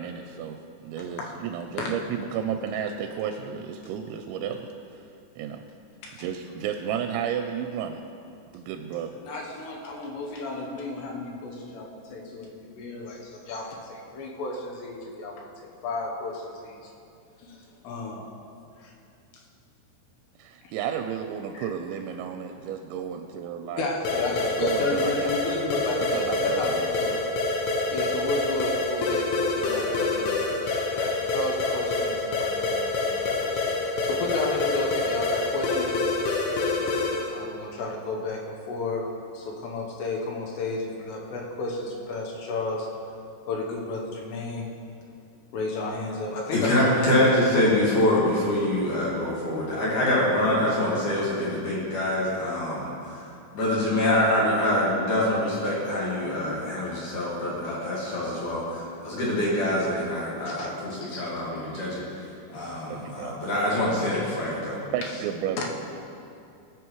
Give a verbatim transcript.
minutes, so there's, you know, just let people come up and ask their questions. It's cool, it's whatever, you know. Just just run it however you run it. It's a good brother. I just want, I want both of y'all to agree on how many questions y'all can take. So if you feel like, so y'all can take three questions each, if y'all can take five questions each. Um, yeah, I didn't really want to put a limit on it. Just go until like. Yeah, yeah, So come up stage, come on stage if you got questions for Pastor Charles or the good brother Jermaine. Raise your hands up. I think can, I, can I just say before before you uh, go forward? I, I got to run. I just want to say this to the big guys. Um, brother Jermaine, I, I definitely respect how you uh, handle yourself, brother uh, Pastor Charles as well. Let's get the big guys and I, I appreciate y'all not with attention. Um, uh, but I just want to say that frank. Thank you, brother.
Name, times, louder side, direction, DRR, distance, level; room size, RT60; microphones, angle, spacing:
voice 1, 0.0-4.7 5.4-5.6 6.1-8.0 8.5-9.2 20.4-23.9 24.4-25.6 25.9-27.2 62.9-63.4 64.9-65.6, right 8 dB, 85° right, 6 dB, 2.8 m, -32 dB
voice 2, 1.0-1.3 1.8-1.9 6.0-6.3 9.2-16.9 17.4-18.3 18.8-18.9 20.6-20.7 21.5-21.7 23.8-27.2 27.9-36.0 37.3-42.9 43.5-44.7 45.5-47.7 60.5-60.7 61.1-61.3 65.1-65.2 65.6-65.7, left 2 dB, 75° left, -1 dB, 2.9 m, -33 dB
sound 1, 24.0-37.4, left 3 dB, 90° left, 3.5 m, -27 dB
voice 3, 46.5-53.3 53.5-64.8, left 1 dB, 55° left, -7 dB, 2.6 m, -25 dB
19.0 x 6.7 x 3.1 m, 2.5 s
omnidirectional pair, 5.4 m